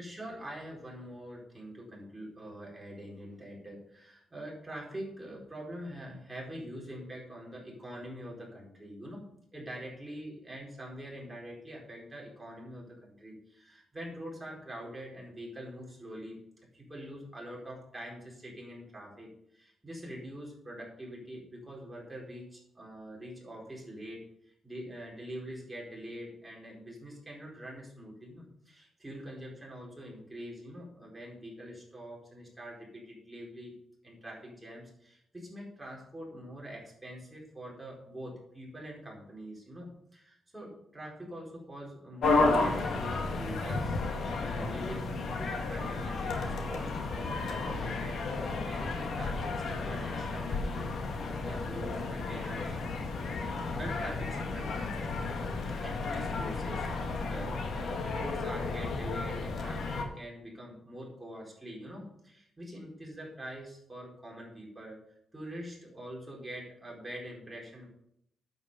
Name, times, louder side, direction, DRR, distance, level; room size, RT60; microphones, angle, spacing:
voice 1, 0.0-9.2 9.5-16.4 16.7-33.8 34.0-44.0 44.4-52.7 53.8-55.0 55.8-65.0 65.3-67.9, equal, 10° right, -3 dB, 4.4 m, -44 dB
sound 1, 42.2-60.1, left 3 dB, 70° left, 2.0 m, -32 dB
9.1 x 8.3 x 5.5 m, 0.74 s
cardioid pair, 105°, 0 cm